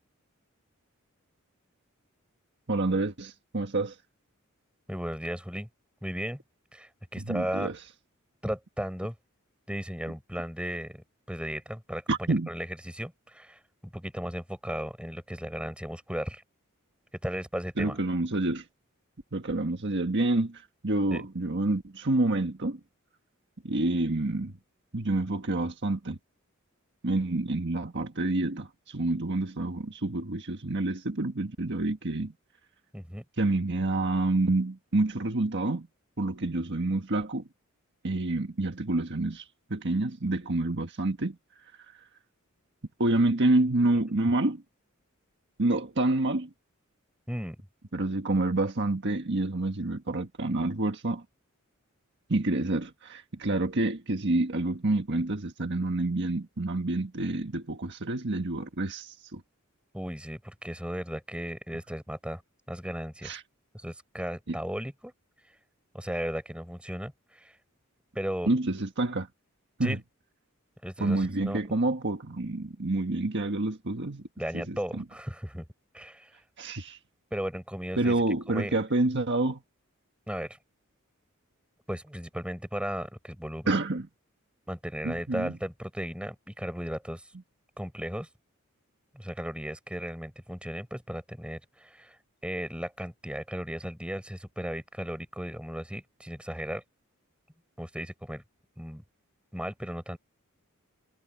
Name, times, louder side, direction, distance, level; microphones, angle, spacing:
voice 1, 2.7-3.9 7.2-7.8 12.1-12.5 17.8-18.6 19.3-22.8 23.6-24.5 24.9-26.2 27.0-32.3 33.4-35.9 36.2-37.5 38.0-41.4 43.0-44.6 45.6-46.5 47.9-51.2 52.3-59.4 63.2-63.4 64.5-64.6 68.5-69.3 69.8-70.0 71.0-74.2 74.5-75.0 76.6-77.0 78.0-79.6 83.7-84.1 85.0-85.5, right 2 dB, 55° right, 1.5 m, -28 dB
voice 2, 4.9-5.7 6.0-6.4 6.7-7.7 8.4-9.2 9.7-13.6 13.9-16.4 17.2-18.0 21.1-21.3 32.9-33.2 47.3-47.6 59.9-62.4 62.7-63.4 63.7-65.1 65.9-67.6 68.2-68.5 69.8-70.0 70.8-71.6 74.4-75.7 75.9-76.4 77.3-78.1 78.5-78.7 80.3-80.6 81.9-83.8 84.7-87.2 87.8-88.3 89.1-92.2 92.4-96.8 97.8-98.4 98.8-99.0 99.5-100.2, equal, 5° right, 5.2 m, -35 dB
head